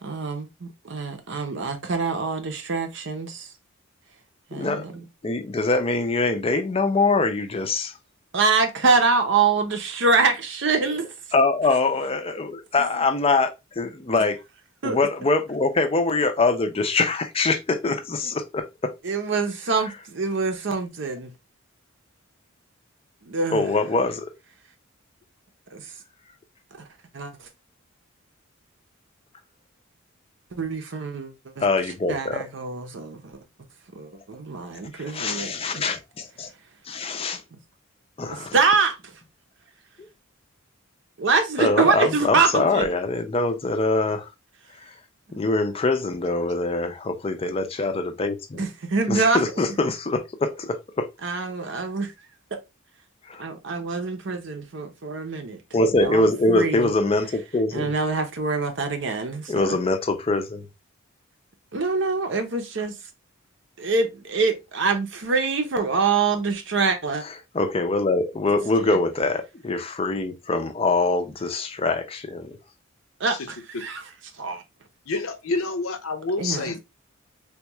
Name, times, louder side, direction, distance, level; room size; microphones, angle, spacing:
voice 1, 0.0-3.5 4.5-5.0 8.3-11.1 14.8-15.0 19.0-21.3 23.2-23.7 25.7-25.8 27.1-27.3 30.5-31.6 32.1-33.2 34.0-35.8 38.3-39.0 41.2-42.8 48.5-49.4 51.2-52.1 53.4-55.6 55.9-56.9 57.7-59.8 61.7-62.9 63.8-67.2 68.8-69.0 73.2-74.0 74.4-74.6 76.4-76.7, right 4 dB, 60° right, 0.7 m, -25 dB
voice 2, 4.5-4.8 5.2-7.9 11.3-14.4 14.8-18.9 23.5-24.3 31.6-32.4 35.0-36.5 36.9-37.4 38.2-38.5 41.6-44.3 45.4-48.6 49.1-51.1 53.3-53.4 55.7-57.9 59.5-60.6 67.2-72.6, left 3 dB, 30° left, 0.5 m, -24 dB
voice 3, 75.1-76.8, left 3 dB, 80° left, 0.7 m, -28 dB
3.5 x 2.3 x 2.9 m
head